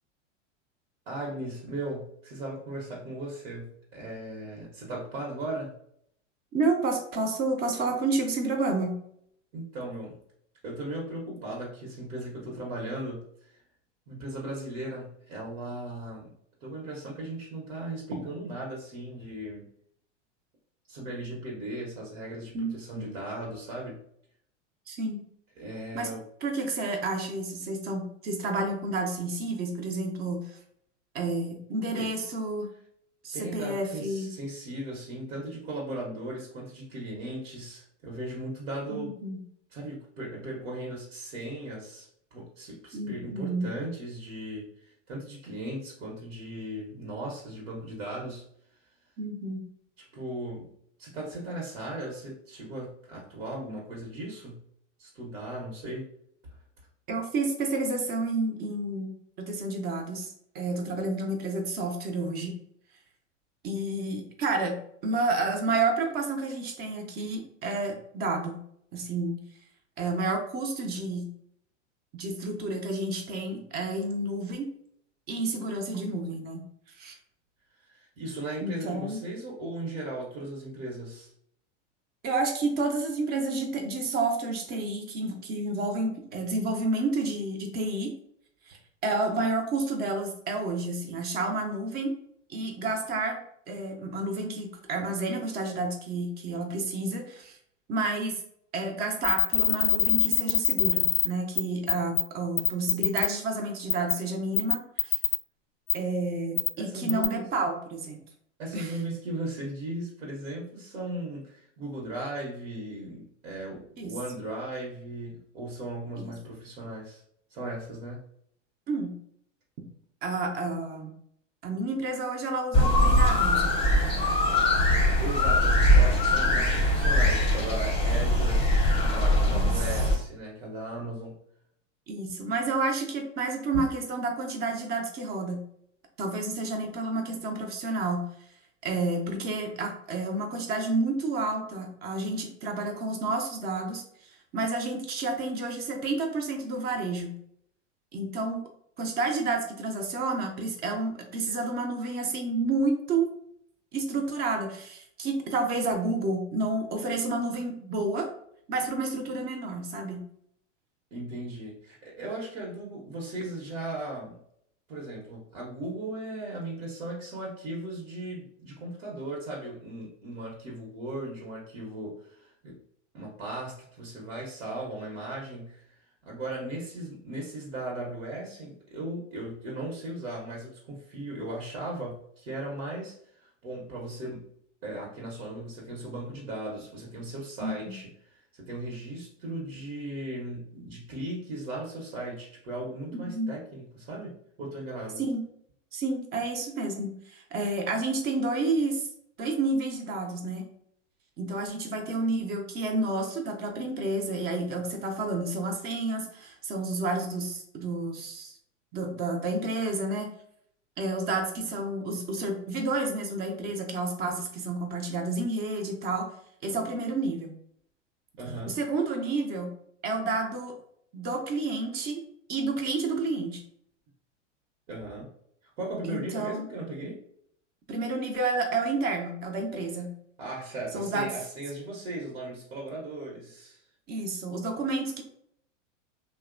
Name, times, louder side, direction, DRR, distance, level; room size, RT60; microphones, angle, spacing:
voice 1, 1.1-5.8 9.5-10.2 10.6-13.6 14.1-16.3 16.6-19.6 20.9-24.0 25.6-26.2 31.9-32.1 33.3-39.1 39.7-48.4 50.1-50.7 51.0-54.6 55.0-56.1 77.8-81.3 106.8-107.5 108.6-117.2 117.5-118.2 125.1-131.4 161.1-164.4 164.9-172.8 173.1-176.0 176.2-184.5 184.8-195.2 218.4-218.7 224.9-225.3 225.8-227.2 230.4-233.8, right 1 dB, 80° right, -3 dB, 1.0 m, -37 dB
voice 2, 6.5-9.0 22.5-23.1 24.9-25.2 25.9-26.1 26.4-30.5 31.1-32.7 33.2-34.3 38.9-39.4 42.9-43.7 49.2-49.6 57.1-62.6 63.6-68.6 68.9-69.4 70.0-71.3 72.1-74.7 75.3-76.7 77.0-77.2 78.6-79.2 82.2-88.1 88.7-92.2 92.5-93.4 93.7-97.6 97.9-98.4 98.7-105.2 105.9-108.2 108.7-109.0 114.0-114.1 116.2-116.3 118.9-119.2 120.2-121.1 121.6-123.8 129.5-129.8 132.1-135.6 136.2-138.3 138.8-144.0 144.5-147.4 148.1-148.6 149.0-153.3 153.9-158.3 158.7-160.2 187.6-188.0 193.1-193.5 195.2-195.4 195.9-199.1 199.4-200.6 201.4-208.5 208.9-210.3 211.0-216.3 216.6-217.5 218.7-219.7 220.0-220.7 221.1-222.2 222.5-223.6 226.0-226.7 227.9-230.1 230.9-231.3 234.1-235.2, right 2 dB, 25° right, 3 dB, 0.5 m, -30 dB
sound 1, 99.2-101.3 101.6-101.7 101.9-102.2 102.6-103.3 103.9-104.1 104.6-105.4 105.9-106.0 106.6-106.7 107.1-107.3, left 11 dB, 55° left, 0.4 m, -23 dB
sound 2, 122.7-130.1, left 1 dB, 15° left, 0.6 m, -22 dB
2.8 x 2.1 x 2.4 m, 0.69 s
hypercardioid pair, 110°, 38 cm